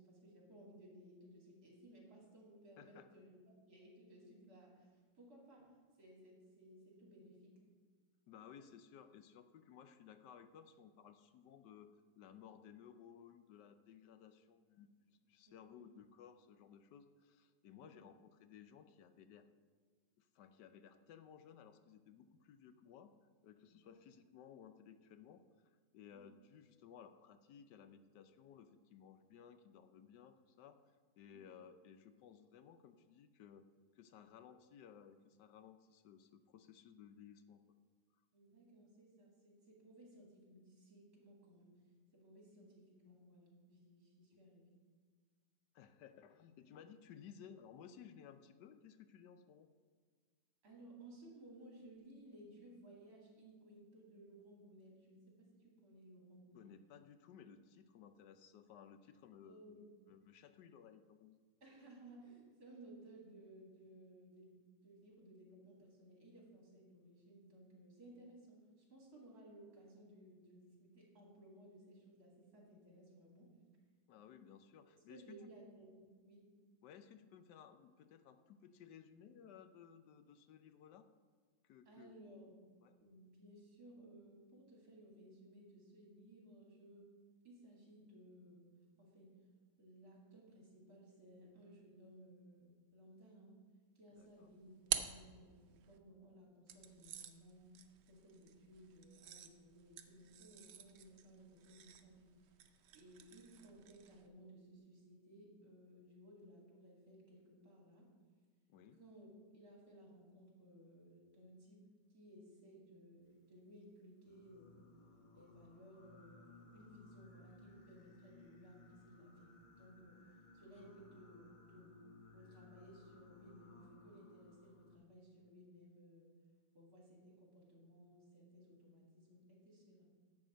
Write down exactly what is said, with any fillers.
parce que j'ai pas envie de lire tout de suite. Et si mes passe-temps vous permettent de publier tout de suite, bah, pourquoi pas? C'est tout bénéfique. Bah oui, c'est sûr. Et surtout que moi, je suis d'accord avec toi parce qu'on parle souvent de la mort des neurones, de la dégradation du, du, du cerveau, du corps, ce genre de choses. Et moi, j'ai rencontré des gens qui avaient l'air, enfin, qui avaient l'air tellement jeunes alors qu'ils étaient beaucoup plus vieux que moi, euh, que ce soit physiquement ou intellectuellement. Et euh, dû justement à leur pratique, à la méditation, le fait qu'ils mangent bien, qu'ils dorment bien, tout ça. Et, euh, et je pense vraiment, comme tu dis, que, que ça ralentit, euh, que ça ralentit ce, ce processus de vieillissement, quoi. Exactement, c'est ça. C'est prouvé scientifiquement quand même. C'est prouvé scientifiquement, voilà. J'y suis arrivée. Et tu m'as dit que tu lisais. Alors moi aussi, je lis un petit peu. Qu'est-ce que tu lis en ce moment? Alors, en ce moment, je lis Les Dieux voyagent incognito de Laurent Gounel. Je ne sais pas si tu connais Laurent Je connais Gounel. pas du tout, mais le titre m'intéresse. Enfin, le titre me, Oh, me, me chatouille l'oreille, comme on dit. c'est un auteur de, de, de- de livres de développement personnel. Il est français d'origine, donc euh, c'est intéressant. Je pense qu'on aura l'occasion de, de discuter amplement de ces choses-là, si ça t'intéresse vraiment. Donc, Ah oui, bien sûr. parce Mais que est-ce que lui tu, également, oui. ouais, est-ce que tu peux me faire un- peut-être un tout petit résumé euh, de, de, de ce livre-là? Que, que... Alors, Ouais. bien sûr, euh, pour te faire le résumé de ce livre, je, il s'agit de, en fait, l'acteur principal, c'est un jeune homme euh, lambda hein, qui a sa D'accord. vie normale, comme on la conçoit généralement, fait ses études euh, à l'université, au sein d'une école de communication. Et il tentait carrément de se suicider euh, du haut de la tour Eiffel, quelque part là Oui. quand il a fait la rencontre euh, d'un type qui essaye de, de lui inculquer euh, des valeurs, euh, une vision voilà, qui lui permettrait de mieux apprécier la vie. Donc, euh, cela implique de, de retravailler sur lui-même, enfin que l'intéressé retravaille sur lui-même, euh, revoir certains comportements, certains automatismes, et cetera.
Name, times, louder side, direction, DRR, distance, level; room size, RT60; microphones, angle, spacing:
voice 1, 0.0-5.7 6.0-7.7 15.5-15.9 17.6-17.9 23.7-24.0 26.1-26.2 31.3-31.4 38.3-41.7 42.1-44.8 50.6-56.7 59.4-59.9 61.6-73.5 75.1-76.4 81.8-82.6 83.0-87.1 87.4-88.7 89.0-89.3 89.8-93.6 93.9-97.7 98.1-102.3 102.9-108.1 109.0-109.3 109.5-111.8 112.1-114.9 115.3-119.5 119.8-120.2 120.5-121.9 122.3-126.3 126.7-130.0, right 1 dB, 60° right, -2 dB, 3.2 m, -60 dB
voice 2, 2.8-3.1 8.3-19.5 20.2-23.2 23.4-33.7 33.9-37.6 44.3-44.4 45.7-49.7 56.5-61.4 74.1-75.5 76.8-81.1 81.6-82.2 82.8-83.0 94.1-94.5 108.7-109.0, left 8 dB, 80° left, 10 dB, 1.2 m, -59 dB
sound 1, 94.2-96.0 96.7-104.3, right 10 dB, 85° right, 1.4 m, -48 dB
Singing, 114.2-125.0, left 3 dB, 35° left, 0.9 m, -62 dB
10.5 x 7.5 x 5.1 m, 1.5 s
omnidirectional pair, 1.8 m